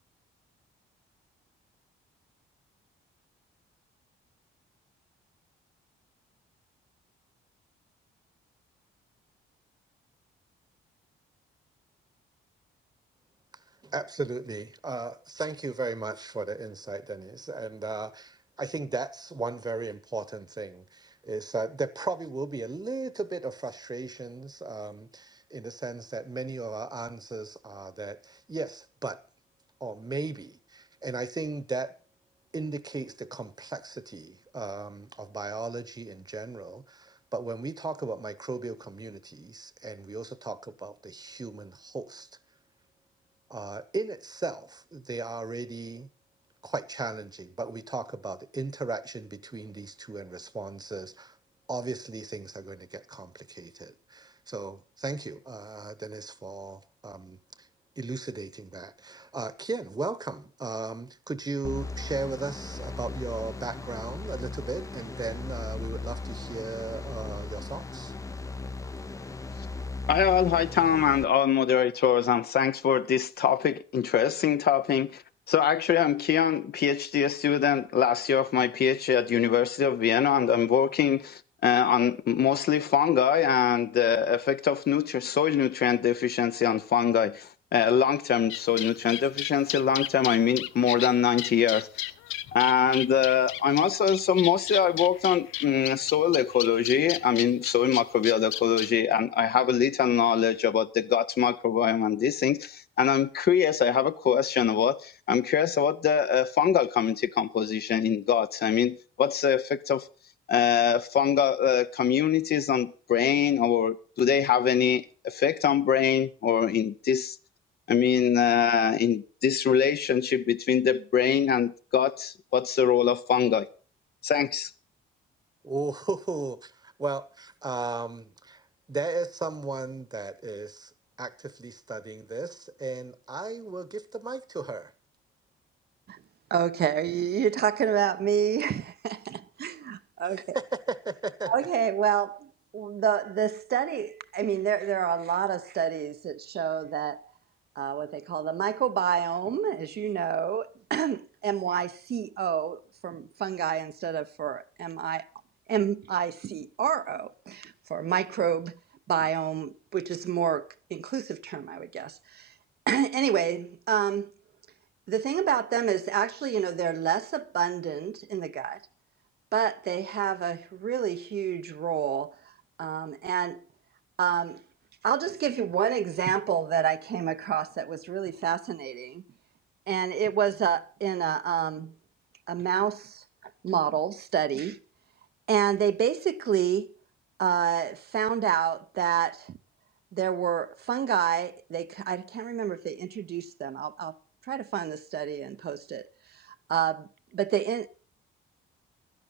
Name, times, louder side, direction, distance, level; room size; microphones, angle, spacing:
voice 1, 13.8-29.2 29.8-31.9 32.5-42.3 43.5-46.1 46.6-51.4 51.7-57.7 58.0-68.1 125.6-130.9 131.2-134.9 140.5-141.5, right 3 dB, 20° right, 1.0 m, -36 dB
sound 1, 61.6-71.2, left 3 dB, 15° left, 0.6 m, -37 dB
voice 2, 70.1-75.2 75.5-91.9 92.5-110.0 110.5-117.3 117.9-123.7 124.2-124.7, left 8 dB, 55° left, 0.7 m, -24 dB
sound 2, 88.5-98.9, left 14 dB, 85° left, 0.5 m, -33 dB
voice 3, 136.5-140.6 141.5-142.5 142.7-147.3 147.8-155.2 155.7-158.7 159.1-162.5 162.9-164.3 165.1-168.8 169.5-172.4 172.8-173.6 174.2-174.6 175.0-179.2 179.9-181.9 182.5-184.8 185.5-186.9 187.4-189.5 190.1-194.1 194.5-196.0 196.7-197.1 197.3-197.9, right 9 dB, 55° right, 0.6 m, -28 dB
12.0 x 10.5 x 5.6 m
cardioid pair, 90°, 20 cm